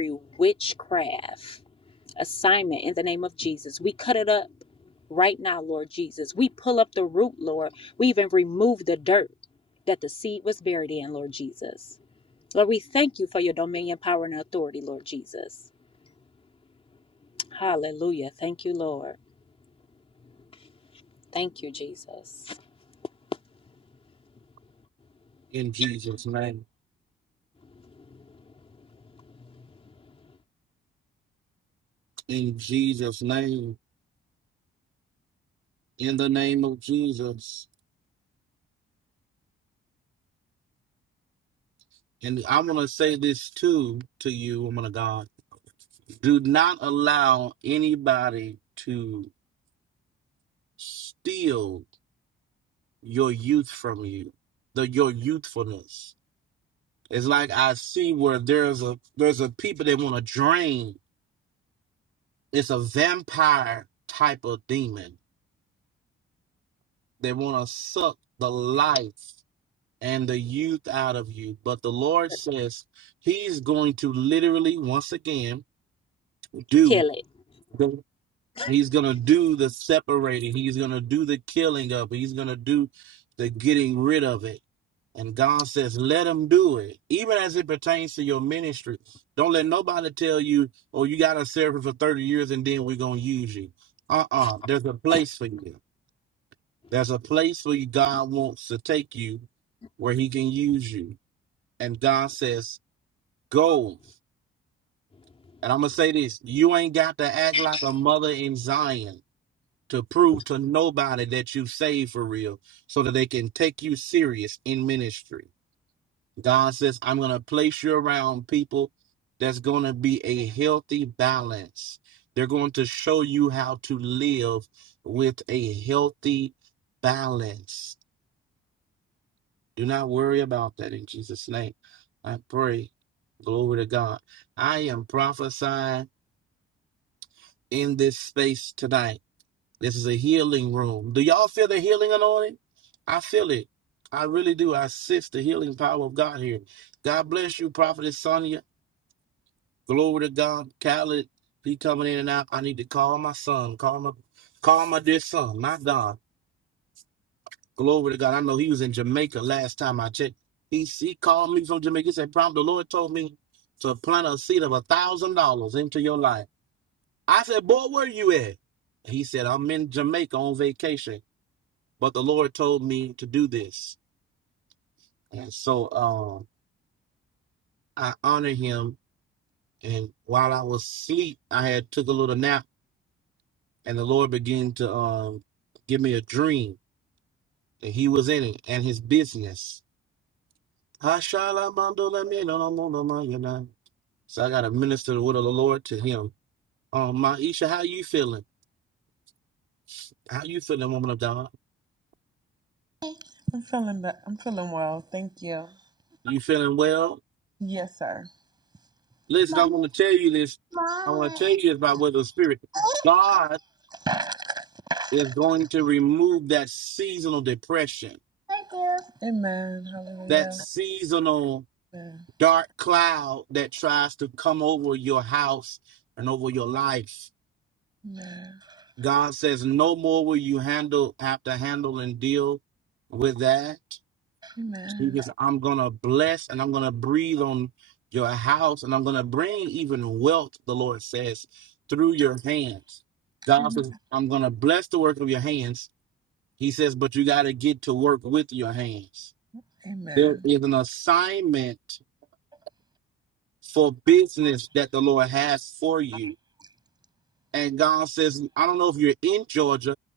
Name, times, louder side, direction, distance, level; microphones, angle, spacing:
voice 1, 0.0-1.6 2.2-4.5 5.1-9.3 9.9-11.8 12.5-15.5 17.5-19.2 21.3-22.6 25.8-25.9 76.9-77.2 78.6-78.7 94.4-94.5 95.1-95.2 107.5-107.9, left 4 dB, 30° left, 2.9 m, -26 dB
voice 2, 25.5-26.6 32.3-33.7 36.0-37.6 42.2-45.2 46.2-49.3 50.8-51.8 53.0-54.3 54.8-56.1 57.1-60.9 62.5-63.8 64.1-65.1 67.2-68.1 68.4-69.1 70.0-72.8 73.3-75.6 76.5-77.0 77.8-78.0 78.7-84.6 85.1-89.0 89.4-93.7 94.1-95.7 96.9-99.4 100.0-101.1 101.8-102.8 103.5-104.0 105.6-109.2 109.9-112.6 112.9-115.4 116.4-118.9 119.4-122.0 122.4-124.6 125.1-126.5 127.0-127.9 129.8-131.7 132.2-132.9 133.5-134.2 134.6-136.1 137.7-139.2 139.8-142.6 143.1-143.6 144.1-148.6 149.9-151.2 151.6-154.1 154.6-156.2 157.8-160.3 160.7-163.3 163.8-166.4 167.3-168.5 169.0-171.2 172.0-173.9 175.3-176.4 178.0-178.9 179.8-182.6 183.9-185.4 185.9-186.7 187.8-189.8 191.0-193.7 194.3-196.3 196.9-198.4 199.9-201.5 206.2-207.2 209.3-210.6 211.1-212.6 213.0-213.6 215.1-218.2 220.3-221.6 222.4-225.8 226.2-227.3 229.0-232.6 233.1-233.8 235.0-237.7 238.1-241.4 241.9-243.0 243.5-245.9 246.6-249.3 250.2-252.0 253.6-256.3 257.5-260.0, right 11 dB, 75° right, 3.2 m, -24 dB
voice 3, 203.0-205.8 207.6-208.3 209.5-209.7 210.7-211.6 212.7-213.4 214.0-215.3 218.5-220.6 221.9-222.3 228.0-228.9 234.4-235.3 242.2-242.3 243.6-243.8 249.5-250.5 254.1-254.2 254.4-254.5 256.2-256.3, right 3 dB, 20° right, 7.8 m, -32 dB
cardioid pair, 90°, 20 cm